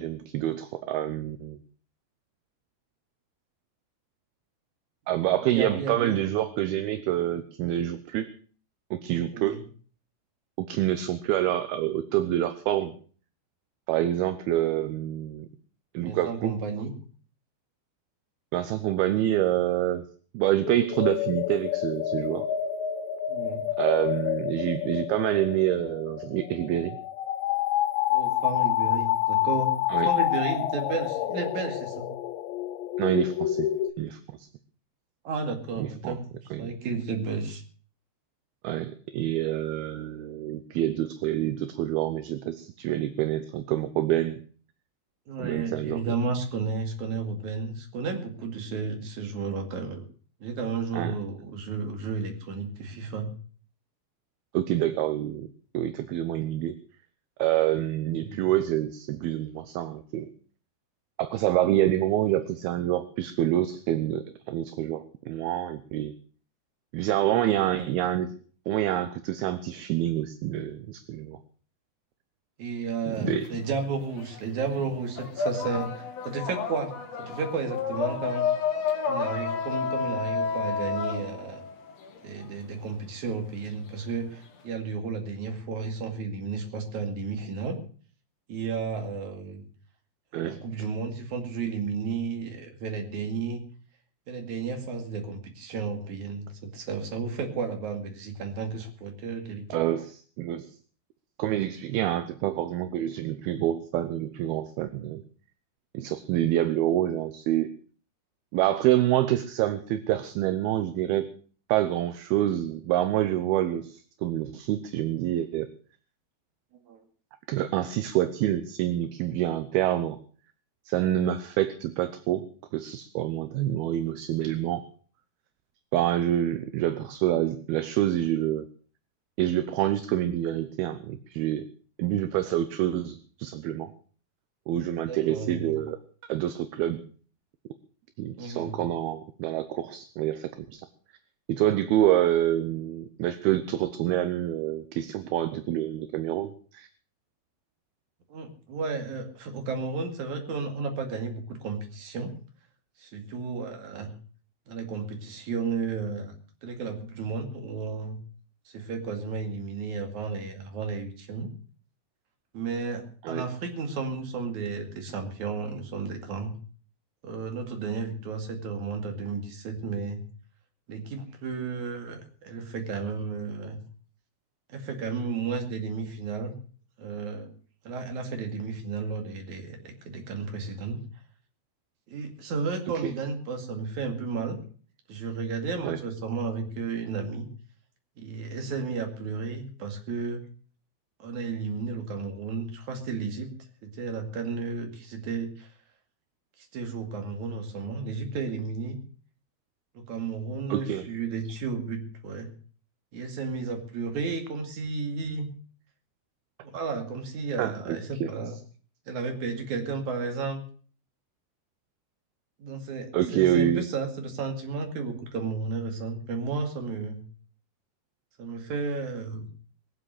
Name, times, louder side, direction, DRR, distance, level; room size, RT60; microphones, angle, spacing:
voice 1, 0.0-1.6 5.1-8.3 8.9-9.6 10.6-13.0 13.9-15.5 15.9-16.5 18.5-20.1 20.3-22.5 23.8-27.0 29.9-30.1 33.0-33.7 34.0-34.5 35.8-36.2 36.5-36.7 38.6-44.4 45.4-46.0 50.9-51.1 54.5-55.5 55.7-56.8 57.4-60.3 61.2-66.1 66.9-68.3 68.7-71.4 73.1-73.5 90.3-90.6 99.7-100.8 101.4-105.2 105.9-107.7 108.5-111.3 111.7-115.7 117.5-120.2 120.9-122.5 122.7-124.8 125.9-128.7 129.4-131.7 132.0-133.9 134.7-136.0 136.3-137.0 138.2-140.9 141.5-146.9 163.2-163.4 183.0-183.1 185.8-186.0 200.7-201.1 207.6-208.3 213.1-213.9, right 13 dB, 75° right, 11 dB, 2.5 m, -27 dB
voice 2, 5.5-6.2 9.3-9.6 16.0-16.9 23.3-23.6 28.1-29.8 30.0-32.1 35.2-36.3 36.6-37.6 45.3-50.0 50.4-53.3 58.1-58.4 67.3-67.5 72.6-78.5 79.1-81.6 82.2-87.8 88.5-89.7 90.3-93.6 94.3-99.7 116.9-117.0 135.0-135.8 138.4-138.8 148.3-152.3 153.0-154.1 154.7-156.3 156.6-158.2 158.7-161.5 162.5-166.5 167.2-170.2 170.9-173.8 174.7-176.5 177.0-177.5 177.8-181.0 182.1-184.6 185.1-187.5 188.2-190.5 191.2-193.5 193.8-195.7 196.6-199.0 199.9-202.5 203.1-205.5 206.6-208.5 209.1-210.6 212.6-217.2 218.4-219.5, right 4 dB, 50° right, 4 dB, 3.3 m, -33 dB
sound 1, 20.6-33.9, left 13 dB, 90° left, 3.2 m, -28 dB
sound 2, 73.1-74.4 74.7-82.5, left 6 dB, 50° left, 2.1 m, -30 dB
22.0 x 7.7 x 6.5 m, 0.43 s
omnidirectional pair, 5.0 m